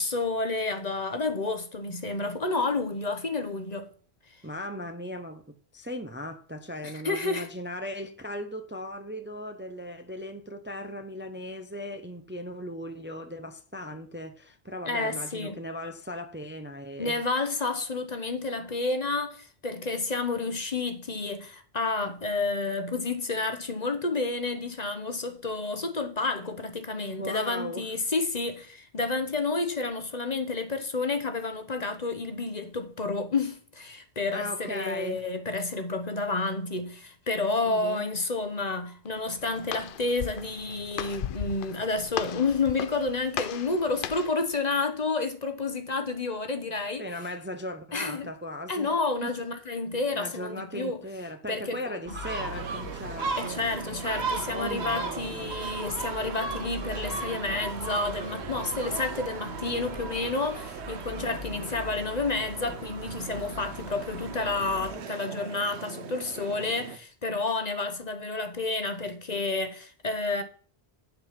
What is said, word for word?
Sole ad, ad agosto, mi sembra. Oh no, a luglio, a fine luglio. Mamma mia, ma sei matta, cioè non oso immaginare il caldo torrido delle- dell'entroterra milanese in pieno luglio, devastante, però vabbè, Eh immagino che sì. ne valsa la pena Ne è e... valsa assolutamente la pena perché siamo riusciti a eh, posizionarci molto bene, diciamo, sotto, sotto il palco praticamente. Wow, Davanti, sì, sì, davanti a noi c'erano solamente le persone che avevano pagato il biglietto pro per ah ok, essere, per essere proprio davanti. Però, mhm. insomma, nonostante l'attesa di, mh, adesso non mi ricordo neanche un numero sproporzionato e spropositato di ore, direi. Sei una mezza giornata Eh quasi, no, una giornata intera, una se non di giornata più, intera, perché poi perché era di sera il eh concerto. certo, certo, siamo arrivati, siamo arrivati lì per le sei e mezza del mattino, no, sì, le sette del mattino più o meno, il concerto iniziava alle nove e mezza, quindi ci siamo fatti proprio tutta la, tutta la giornata sotto il sole, però ne è valsa davvero la pena perché eh,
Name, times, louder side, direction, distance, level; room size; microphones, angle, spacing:
voice 1, 0.0-3.9 6.8-7.5 14.9-15.6 17.0-47.0 47.9-48.3 48.7-51.0 51.5-52.0 53.4-70.4, left 3 dB, 40° left, 1.0 m, -30 dB
voice 2, 4.4-5.4 5.7-17.4 27.2-27.9 34.3-35.2 37.6-38.1 47.0-48.9 49.2-49.3 50.2-53.6 54.5-55.6 61.2-62.0, left 1 dB, 10° right, 0.7 m, -38 dB
Walk footsteps, 39.1-44.4, left 10 dB, 60° left, 0.7 m, -37 dB
Gull seagull, 52.1-64.9, right 2 dB, 70° right, 1.7 m, -37 dB
sound 1, 52.2-67.0, right 8 dB, 90° right, 1.1 m, -41 dB
9.0 x 6.9 x 5.8 m
omnidirectional pair, 1.1 m